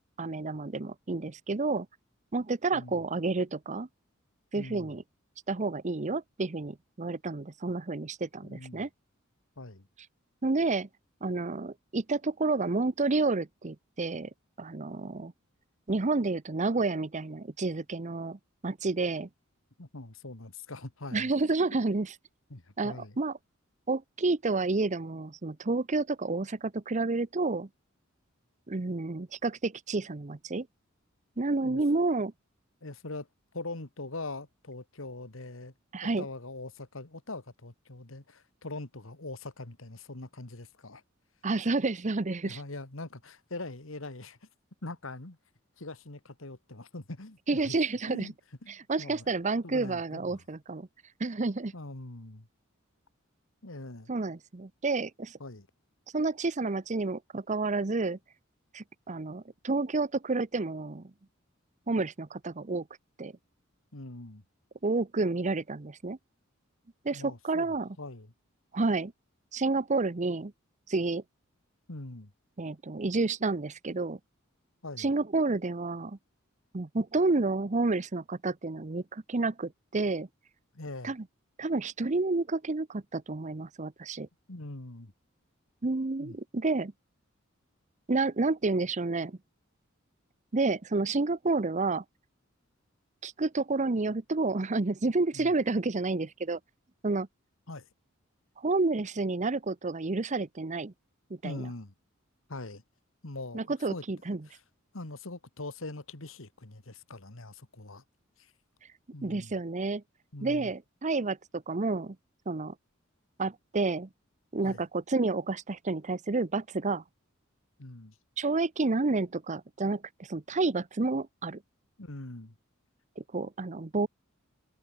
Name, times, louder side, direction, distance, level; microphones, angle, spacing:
voice 1, 0.2-1.9 2.3-3.9 4.5-5.0 5.5-8.9 10.4-10.9 11.2-14.3 14.6-15.3 15.9-19.3 21.1-22.1 22.8-23.3 23.9-27.7 28.7-30.7 31.4-32.3 35.9-36.3 41.4-42.6 47.5-48.3 48.7-50.9 51.2-51.7 54.1-55.4 56.1-58.2 58.7-61.1 61.9-62.9 63.2-63.3 64.8-66.2 67.0-68.0 68.7-69.1 69.5-70.5 70.9-71.2 72.6-74.2 75.0-76.2 76.7-80.3 81.0-81.2 81.6-84.3 85.8-86.9 88.1-89.4 90.5-92.0 93.2-96.6 97.0-97.3 98.6-100.9 101.3-101.6 103.5-104.4 109.2-110.0 110.4-112.2 112.5-112.7 113.4-114.1 114.5-117.0 118.4-120.0 120.3-121.6 123.2-124.1, right 3 dB, 35° right, 0.7 m, -30 dB
voice 2, 4.5-4.9 8.4-8.8 9.6-9.9 19.8-21.5 22.5-23.2 31.6-31.8 32.8-33.3 33.5-35.7 36.0-41.0 42.5-44.4 44.8-45.4 45.8-47.8 48.1-48.3 48.6-49.3 49.6-50.4 51.7-52.5 53.6-54.1 55.4-55.7 63.9-64.4 67.1-68.3 71.9-72.3 74.8-75.1 80.7-81.1 84.5-85.1 86.2-86.4 95.3-95.5 97.7-97.9 101.4-101.9 102.5-102.8 103.2-104.0 104.5-104.6 104.9-108.0 108.4-108.5 109.1-109.6 110.3-110.7 114.6-114.8 117.8-118.2 122.0-122.6, left 2 dB, 75° left, 2.1 m, -42 dB
head